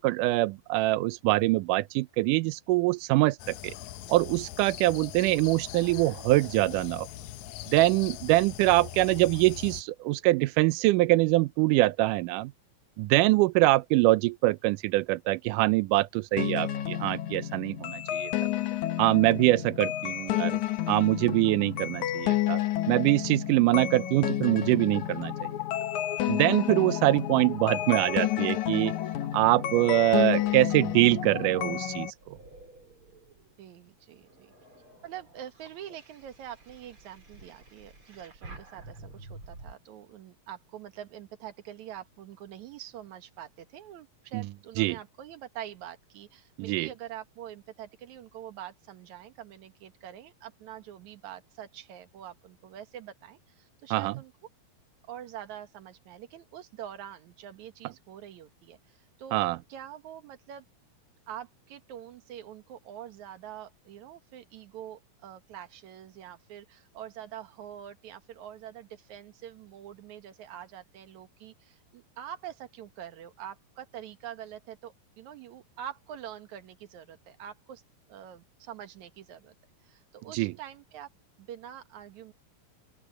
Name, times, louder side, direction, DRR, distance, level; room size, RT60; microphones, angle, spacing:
voice 1, 0.0-3.4 3.6-3.7 4.1-7.1 7.7-12.5 13.0-18.3 19.0-20.6 20.9-22.6 22.9-25.6 26.3-28.9 29.3-32.4 44.3-44.4 44.8-45.0 46.6-46.9 53.9-54.1 59.3-59.6 80.3-80.5, right 19 dB, 85° right, 1.8 m, -24 dB
sound 1, 3.4-9.8, left 13 dB, 85° left, 1.6 m, -41 dB
sound 2, 16.4-32.1, left 12 dB, 65° left, 2.4 m, -30 dB
sound 3, 29.7-33.6 34.1-39.7, right 2 dB, 35° right, 5.7 m, -50 dB
voice 2, 33.6-34.5 35.0-54.3 55.1-59.4 59.7-60.6 61.3-77.8 78.1-79.6 79.8-81.1 81.4-82.3, right 10 dB, 60° right, 2.5 m, -45 dB
open air
omnidirectional pair, 4.2 m